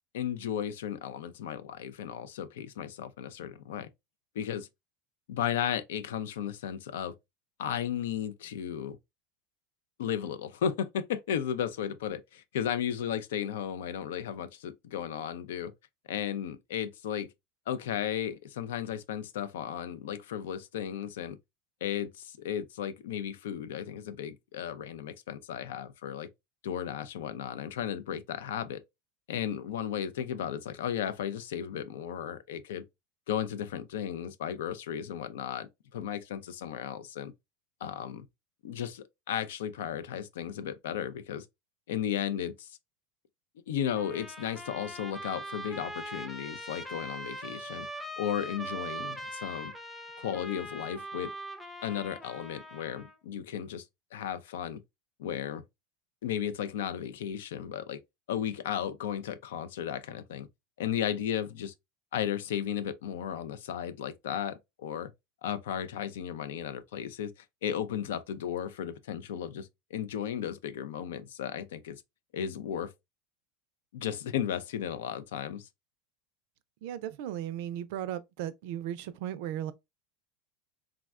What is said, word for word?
enjoy certain elements of my life and also pace myself in a certain way. Because by that, it comes from the sense of I need to live a little is the best way to put it. Because I'm usually like staying home. I don't really have much to, going on to do. And it's like, okay, sometimes I spend stuff on like frivolous things and it's it's like maybe food, I think is a big uh, random expense I have for like DoorDash and whatnot. And I'm trying to break that habit. And one way to think about it is like, oh yeah, if I just save a bit more, it could go into different things, buy groceries and whatnot, put my expenses somewhere else, and um, just actually prioritize things a bit better. Because in the end, it's you know, it's nice to also look out for big opportunities like going on vacation or enjoying some quality of life with another element where you can just have fun, where maybe it's like not a vacation, but like a week out, going to a concert, that kind of thing. And the idea of just either saving a bit more on the side like that or uh, prioritizing your money in other places, it opens up the door for the potential of just enjoying those bigger moments that I think is is worth just investing in a lot of times. Yeah, definitely. I mean, you brought up that you reached a point where you're like,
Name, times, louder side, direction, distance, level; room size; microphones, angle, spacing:
voice 1, 0.1-3.9 4.4-4.7 5.3-7.1 7.6-9.0 10.0-15.7 16.1-17.3 17.7-21.4 21.8-26.3 26.6-28.8 29.3-32.8 33.3-37.3 37.8-38.3 38.6-41.5 41.9-42.7 43.7-49.7 50.2-51.3 51.8-53.9 54.1-54.8 55.2-55.6 56.2-58.0 58.3-60.5 60.8-61.7 62.1-65.1 65.4-72.0 72.3-72.9 73.9-75.7, left 9 dB, 90° left, 0.4 m, -35 dB
Trumpet, 44.0-53.2, right 1 dB, ahead, 0.4 m, -41 dB
voice 2, 76.8-79.7, right 11 dB, 65° right, 0.4 m, -36 dB
3.5 x 2.1 x 2.3 m
supercardioid pair, 145°, 0 cm